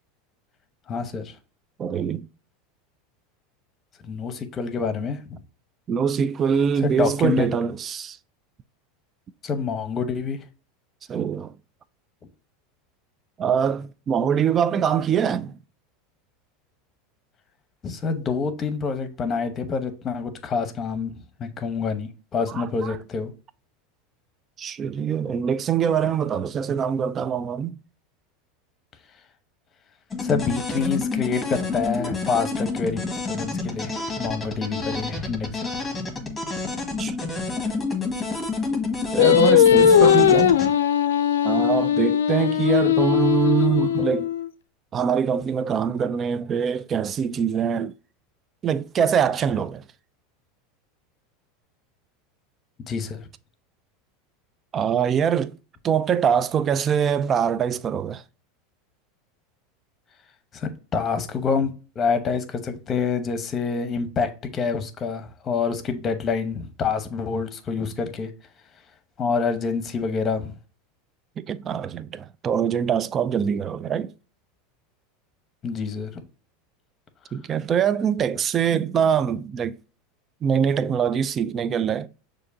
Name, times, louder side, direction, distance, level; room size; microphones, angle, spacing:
voice 1, 0.9-1.3 4.0-5.4 6.8-7.6 9.4-10.4 17.8-21.1 21.4-23.3 30.2-33.0 33.3-35.9 52.9-53.3 60.5-68.3 69.2-70.5 75.6-76.1, left 5 dB, 30° left, 0.9 m, -27 dB
voice 2, 1.8-2.2 5.9-8.2 11.1-11.5 13.4-15.6 22.4-23.0 24.6-27.8 37.0-37.2 39.1-40.7 41.4-44.3 44.9-47.9 48.6-49.8 54.7-55.6 55.8-58.2 71.4-74.1 77.3-79.8 80.4-82.1, right 7 dB, 35° right, 0.3 m, -23 dB
sound 1, 30.1-40.7, left 3 dB, 15° left, 1.5 m, -29 dB
Singing, 39.2-44.5, left 9 dB, 90° left, 0.4 m, -18 dB
6.3 x 2.6 x 2.7 m
hypercardioid pair, 105°, 0 cm